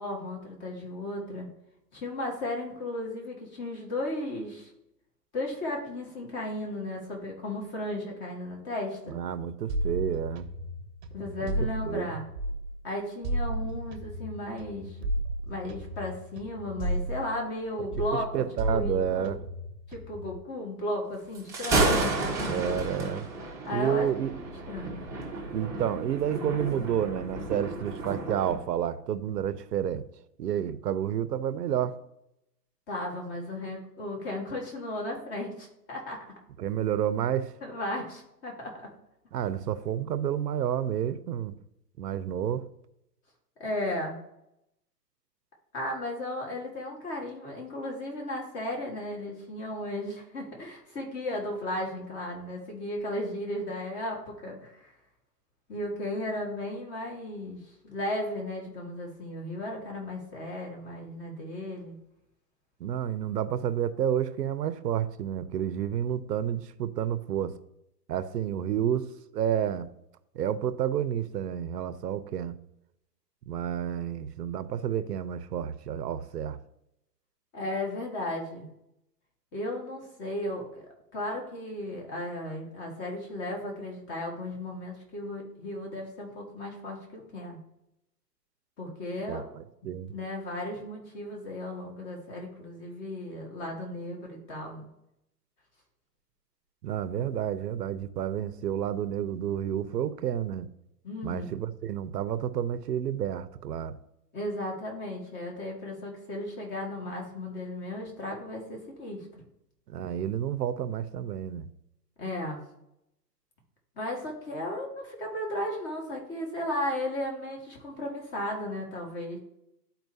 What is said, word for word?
uma atrás de outra. Tinha uma série, inclusive, que tinha os dois, dois fiapinhos assim caindo, né? Sobre, como franja caindo na testa. Ah, muito feio, é. Você deve lembrar. Feio. Aí tinha uns assim mais, mais pra cima, mas sei lá, meio tipo bloco. Espetado, tipo, é. Tipo Goku, um bloco assim estranho. É. Aí eu acho estranho. Então, e daí quando mudou, né, na série Street Fighter Alpha lá, que todo mundo era diferente. E aí, o Cabo Rio tava melhor. Tava, mas o, Ren, o Ken continuou na frente. Quem melhorou mais? Mais. Ah, ele só foi um cabelo maior mesmo, mais novo. É. Ah, mas eu, ele tem um carisma, inclusive na série, né, ele tinha umas... seguia a dublagem, claro, né, seguia aquelas gírias da época. E o Ken era bem mais leve, né, digamos assim. O Ryu era o cara mais sério, mais na dele. Não, e não dá pra saber até hoje quem é mais forte, né, porque eles vivem lutando e disputando força. Assim, o Ryu é, é o protagonista, né, em relação ao Ken. Mas não dá pra saber quem é mais forte ao certo. É verdade. Eu não sei. Eu, claro que a, a série te leva a acreditar em alguns momentos que o Ryu deve ser um pouco mais forte que o Ken. Porque, é, né, vários motivos aí ao longo da série, inclusive lado negro e tal. Não, verdade, verdade. Pra vencer o lado negro do Ryu foi o Ken, né? Mas, tipo assim, não tava totalmente liberto, claro. Exatamente. Eu tenho a impressão que se ele chegar no máximo dele mesmo, o estrago vai ser sinistro. Ah, ele não volta mais também, né? É. Mas só que eu não ficar pra trás, não. Só que, sei lá, ele é meio descompromissado, né? Talvez.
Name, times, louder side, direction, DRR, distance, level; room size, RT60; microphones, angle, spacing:
voice 1, 0.0-1.5 1.9-4.7 5.3-9.2 11.1-12.2 12.8-15.0 15.5-19.4 19.9-22.0 23.7-24.1 24.4-25.0 32.9-36.2 37.6-38.9 43.6-44.2 45.7-54.9 55.7-62.0 77.5-78.7 79.5-80.8 81.1-87.6 88.8-89.4 89.8-94.9 101.0-101.5 104.3-109.4 112.2-112.6 114.0-119.4, left 1 dB, 25° left, 0 dB, 1.6 m, -35 dB
voice 2, 9.1-10.5 11.4-12.1 18.3-19.4 22.4-23.3 23.7-24.3 25.5-30.1 30.4-32.0 36.6-37.5 39.3-41.5 42.0-42.6 62.8-67.5 68.1-69.1 69.3-69.9 70.3-72.6 73.5-76.6 89.3-90.1 96.8-100.7 101.2-104.0 109.9-111.7, right 9 dB, 70° right, 13 dB, 0.7 m, -30 dB
sound 1, 9.7-12.8 13.2-17.7 17.9-20.4, right 1 dB, 40° right, 0.8 m, -33 dB
Thunder, 21.3-28.6, right 2 dB, 5° right, 0.8 m, -31 dB
12.0 x 4.4 x 2.7 m, 0.82 s
hypercardioid pair, 135°, 50 cm